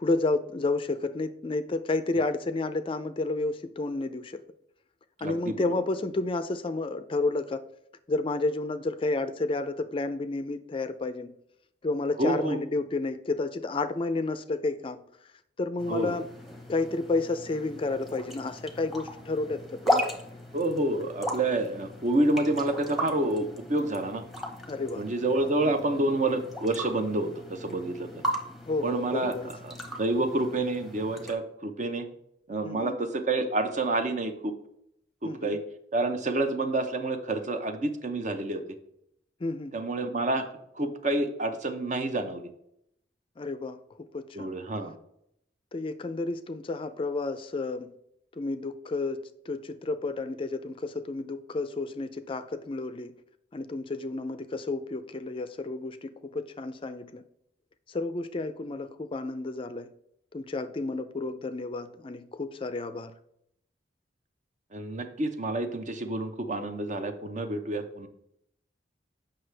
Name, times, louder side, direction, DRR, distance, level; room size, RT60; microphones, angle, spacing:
voice 1, 0.0-4.4 5.2-7.6 8.1-11.3 11.8-15.0 15.6-16.2 16.7-20.0 24.7-25.0 25.4-25.7 28.7-29.5 32.6-33.0 35.2-35.6 39.4-39.7 43.4-43.8 44.1-44.5 45.7-47.9 48.3-53.1 53.5-57.2 57.9-59.9 60.3-63.1, left 3 dB, 30° left, 11 dB, 0.4 m, -31 dB
voice 2, 5.2-5.8 12.2-12.6 15.9-16.1 20.5-24.2 25.0-28.2 28.8-32.1 32.5-34.5 35.2-35.6 35.9-38.6 39.7-40.5 40.7-42.5 44.3-44.9 64.7-68.1, right 2 dB, 45° right, 7 dB, 0.7 m, -28 dB
sound 1, 15.8-31.3, equal, ahead, 0.9 m, -36 dB
7.7 x 5.7 x 3.3 m, 0.75 s
head